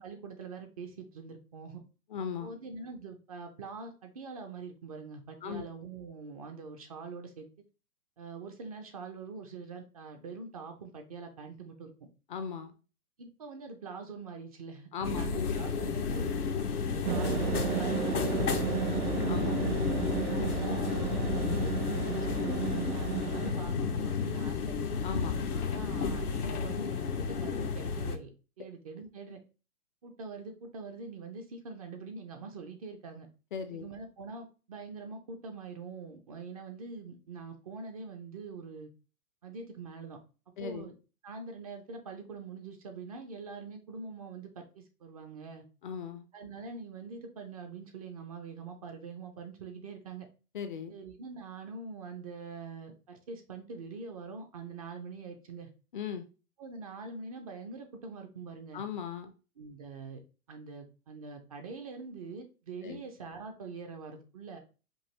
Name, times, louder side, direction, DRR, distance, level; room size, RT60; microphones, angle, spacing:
voice 1, 0.0-1.8 2.4-7.5 8.2-11.9 13.2-16.4 16.9-19.2 19.9-24.8 25.7-28.3 28.6-29.4 30.0-33.3 33.7-38.9 39.4-40.2 40.6-40.9 41.2-45.6 46.3-50.3 50.9-55.7 56.6-58.8 59.6-60.2 60.5-64.6, right 4 dB, 25° right, 5 dB, 0.4 m, -44 dB
voice 2, 2.1-2.5 5.4-5.7 12.3-12.8 14.9-15.8 19.3-19.6 25.0-25.4 33.5-33.9 40.6-40.9 45.8-46.3 50.5-50.9 55.9-56.3 58.7-59.3 62.8-63.0, left 7 dB, 35° left, 8 dB, 0.4 m, -38 dB
sound 1, 15.0-28.2, left 5 dB, 90° left, 0.7 m, -32 dB
sound 2, 17.0-23.5, right 9 dB, 50° right, 0.7 m, -33 dB
5.3 x 2.4 x 2.9 m, 0.34 s
hypercardioid pair, 120°, 44 cm